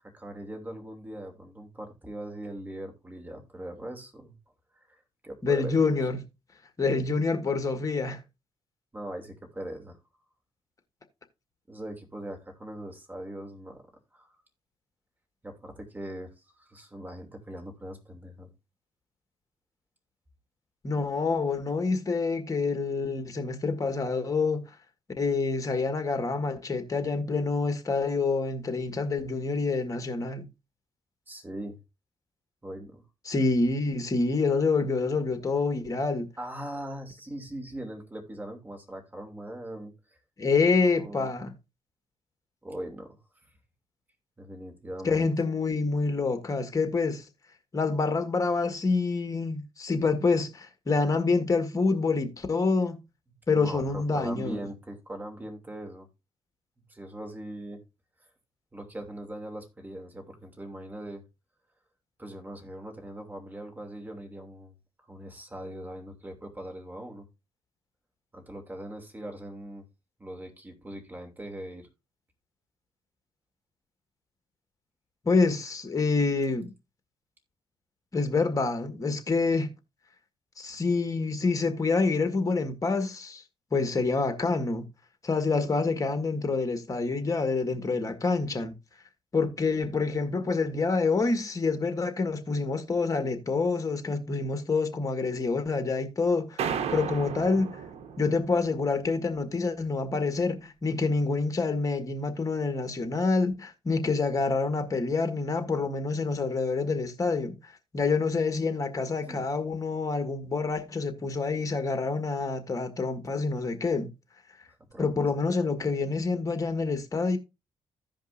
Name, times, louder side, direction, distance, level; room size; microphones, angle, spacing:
voice 1, 0.0-4.4 4.7-5.0 5.2-5.7 8.9-10.0 11.7-13.8 14.1-14.3 15.4-16.3 16.6-18.5 31.3-31.8 32.6-33.0 36.4-39.9 40.8-41.3 42.6-43.2 44.4-45.3 53.5-56.1 56.9-57.8 58.7-61.2 62.2-64.8 65.1-67.2 68.3-69.8 70.2-71.9 109.2-109.4 114.9-115.1, right 1 dB, 15° right, 2.8 m, -40 dB
voice 2, 5.4-6.2 6.8-8.2 20.8-24.6 25.2-30.5 33.3-36.3 40.4-41.5 45.0-47.2 47.7-53.0 53.5-54.7 75.3-76.7 78.1-79.7 80.6-83.4 83.7-84.9 85.2-88.8 89.3-97.7 98.2-107.5 107.9-114.1 115.0-117.4, left 4 dB, 30° left, 1.6 m, -27 dB
sound 1, 96.6-99.0, right 7 dB, 75° right, 1.0 m, -34 dB
15.5 x 5.2 x 2.6 m
cardioid pair, 85°, 11 cm